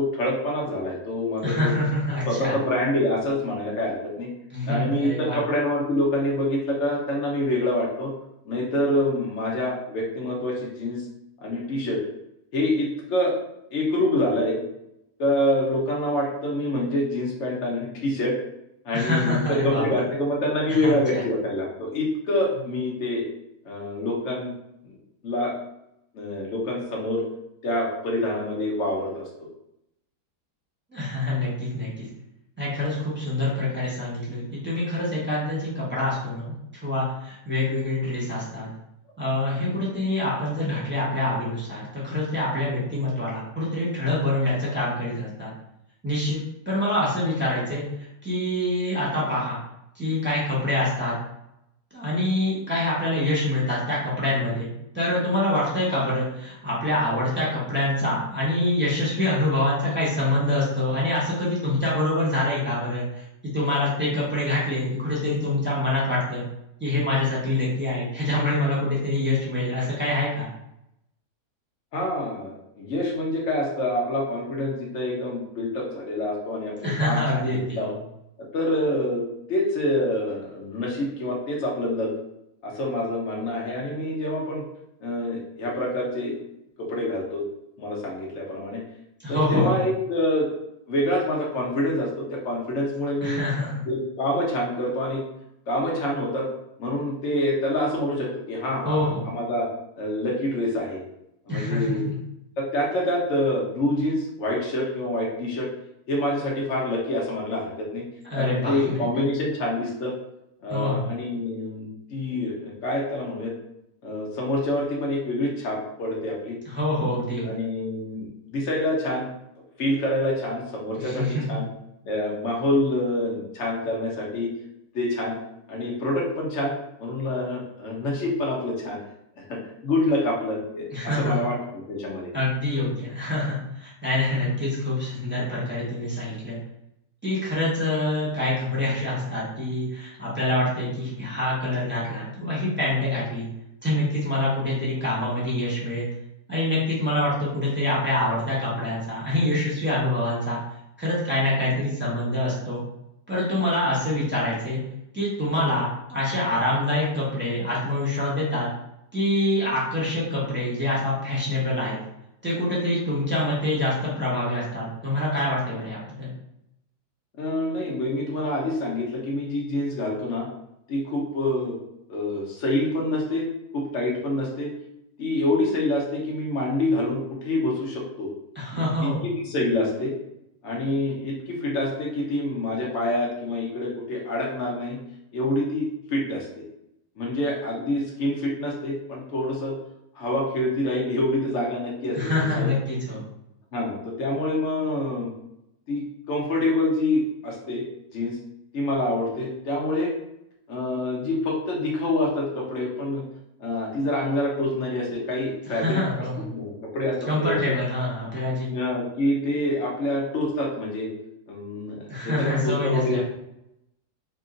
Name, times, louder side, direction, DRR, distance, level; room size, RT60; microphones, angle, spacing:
voice 1, 0.0-1.7 2.3-4.3 4.6-8.1 8.4-11.1 11.4-12.0 12.5-13.3 13.7-14.6 15.2-18.4 18.8-23.3 23.6-24.5 24.8-25.0 25.2-25.5 26.1-27.2 27.6-29.5 71.9-77.9 78.4-79.2 79.5-82.1 82.6-84.6 85.0-86.3 86.8-87.5 87.8-88.8 89.3-90.5 90.9-93.4 93.9-95.2 95.7-96.5 96.8-99.7 100.0-101.0 101.5-102.1 102.6-105.7 106.1-108.0 108.3-110.1 110.6-113.5 114.0-116.6 117.4-119.3 119.8-121.7 122.0-124.5 124.9-125.4 125.7-129.0 129.4-132.3 167.4-170.5 170.9-171.8 172.1-173.5 173.7-174.7 175.2-178.3 179.0-180.1 180.6-185.0 185.3-186.6 187.2-189.8 190.1-192.7 193.7-195.3 195.9-197.8 198.1-198.4 198.7-200.1 200.7-203.2 203.6-206.3 206.5-207.6 208.7-211.1 211.5-213.2, left 1 dB, 55° left, -2 dB, 0.9 m, -26 dB
voice 2, 1.4-2.5 4.5-5.4 18.9-19.8 20.7-21.2 30.9-32.0 32.6-38.7 39.2-45.5 46.0-46.4 46.6-47.8 48.2-49.6 49.9-51.1 51.9-54.7 54.9-63.2 63.5-66.4 66.8-70.5 76.8-77.9 89.2-89.7 93.2-93.8 98.8-99.2 101.5-102.2 108.2-109.0 110.7-111.1 116.7-117.5 121.0-121.4 130.9-131.4 132.3-136.6 137.2-143.5 143.8-146.1 146.5-150.6 151.0-152.8 153.3-154.8 155.1-158.7 159.1-162.0 162.4-166.3 178.5-179.2 192.1-193.2 205.7-206.5 207.3-208.7 212.1-213.2, left 1 dB, 10° right, -7 dB, 1.0 m, -25 dB
2.9 x 2.6 x 3.8 m, 0.82 s
omnidirectional pair, 1.7 m